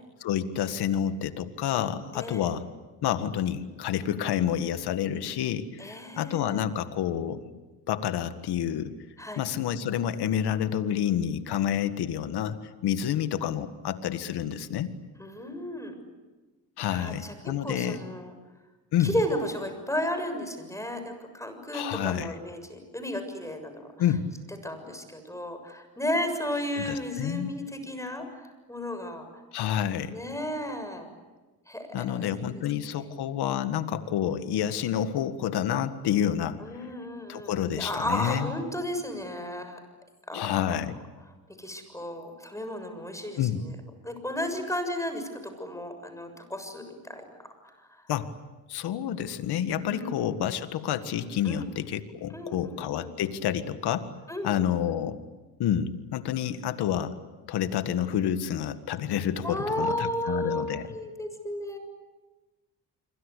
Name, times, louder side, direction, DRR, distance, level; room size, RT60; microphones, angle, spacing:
voice 1, 0.2-2.7 3.0-7.5 7.9-9.0 9.4-15.0 16.8-18.0 18.9-19.2 21.7-22.3 24.0-24.3 26.8-27.5 29.5-30.2 31.9-36.6 37.3-38.5 40.3-41.0 43.4-43.7 48.1-48.3 48.7-54.1 54.4-55.2 55.6-57.2 57.5-60.9, left 10 dB, 80° left, 11 dB, 1.8 m, -29 dB
voice 2, 2.1-2.5 5.8-6.6 9.2-9.4 15.2-15.9 16.9-18.3 19.0-23.9 24.6-29.3 30.1-31.1 31.7-32.6 33.0-33.1 36.6-39.8 40.3-40.5 41.6-43.7 44.0-47.2 47.6-47.7 48.0-48.1 49.9-50.2 51.4-51.7 52.3-53.1 54.3-54.7 59.4-61.8, left 1 dB, 10° left, 7 dB, 7.1 m, -34 dB
27.5 x 24.0 x 8.3 m, 1.2 s
cardioid pair, 80°, 39 cm